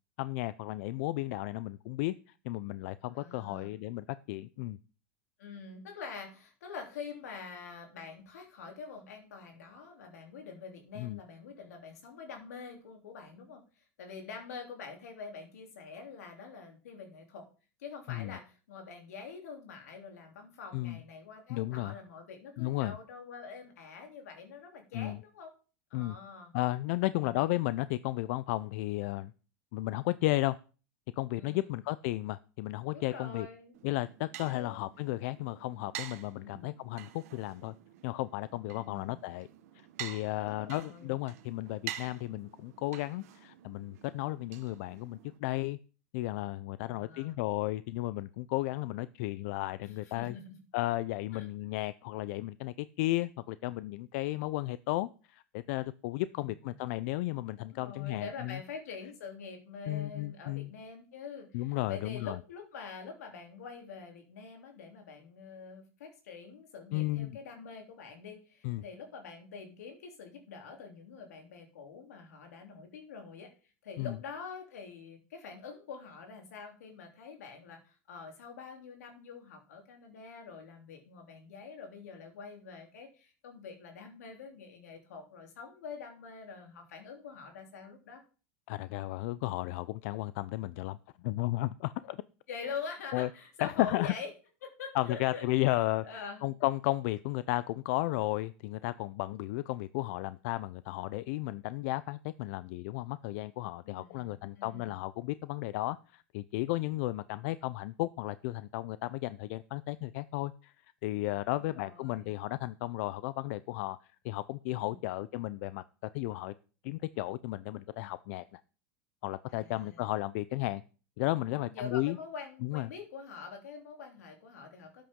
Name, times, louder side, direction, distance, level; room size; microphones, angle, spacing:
voice 1, 0.2-4.8 11.0-11.2 18.1-18.4 20.7-21.0 21.5-21.9 22.6-22.9 24.9-25.2 25.9-26.1 26.5-29.3 29.7-30.6 31.2-33.5 33.8-37.7 38.0-39.5 40.0-45.8 46.1-50.3 50.7-58.6 59.9-60.7 61.5-62.4 66.9-67.3 68.6-68.8 74.0-74.2 88.7-91.0 91.2-92.2 93.1-93.3 93.6-94.1 94.9-110.7 111.0-114.0 114.2-115.8 116.1-116.5 116.8-118.6 119.2-120.8 121.2-122.2 122.6-122.9, left 18 dB, 60° left, 0.5 m, -34 dB
voice 2, 3.1-3.7 5.4-17.4 17.8-25.5 25.9-26.5 27.0-27.5 31.4-31.7 32.9-33.8 34.5-34.8 36.4-36.8 38.7-39.2 40.4-41.2 46.8-47.4 49.8-50.6 51.3-51.7 56.3-56.7 57.6-73.5 73.8-88.2 92.5-94.3 94.6-95.4 96.0-96.5 103.8-105.0 111.5-112.3 114.8-115.0 119.5-120.1 121.5-125.1, left 5 dB, 90° left, 3.2 m, -46 dB
sound 1, 33.7-45.4, right 13 dB, 75° right, 1.2 m, -48 dB
12.5 x 8.6 x 3.7 m
supercardioid pair, 130°, 8 cm